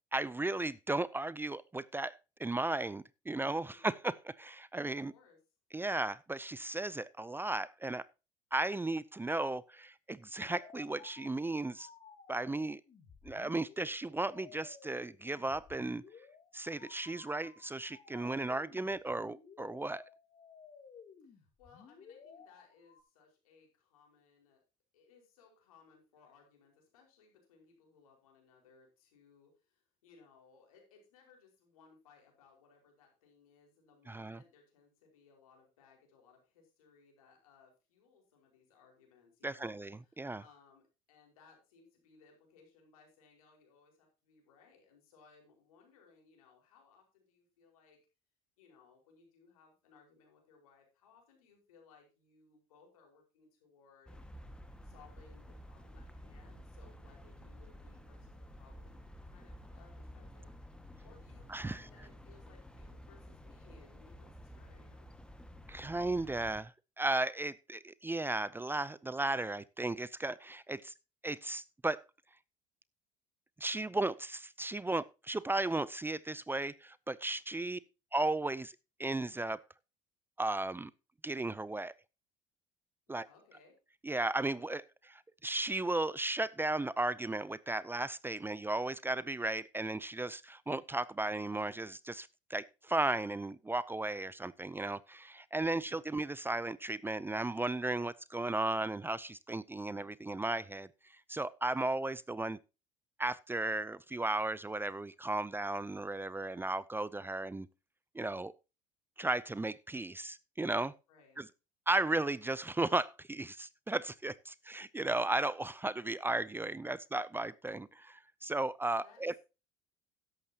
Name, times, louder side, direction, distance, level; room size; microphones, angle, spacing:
voice 1, 0.1-5.1 5.7-8.1 8.5-11.9 12.3-12.8 13.2-16.0 16.5-20.0 34.1-34.4 39.4-40.4 61.5-61.8 65.7-70.9 71.2-72.0 73.6-77.8 78.1-78.7 79.0-79.6 80.4-80.9 81.2-81.9 83.1-83.3 84.0-102.6 103.2-107.7 108.1-108.5 109.2-110.9 111.4-111.5 111.9-119.3, right 2 dB, 10° right, 0.6 m, -35 dB
voice 2, 3.6-4.0 5.1-5.4 21.2-24.6 24.9-48.0 48.6-54.2 54.8-60.5 61.0-65.1 77.5-77.8 83.2-83.7 95.7-96.0 111.1-111.4 119.0-119.4, left 5 dB, 85° left, 5.1 m, -64 dB
happy computer, 10.5-23.0, left 6 dB, 40° left, 3.8 m, -56 dB
sound 1, 54.1-66.6, equal, 5° left, 1.8 m, -52 dB
13.0 x 11.0 x 2.9 m
hypercardioid pair, 70°, 18 cm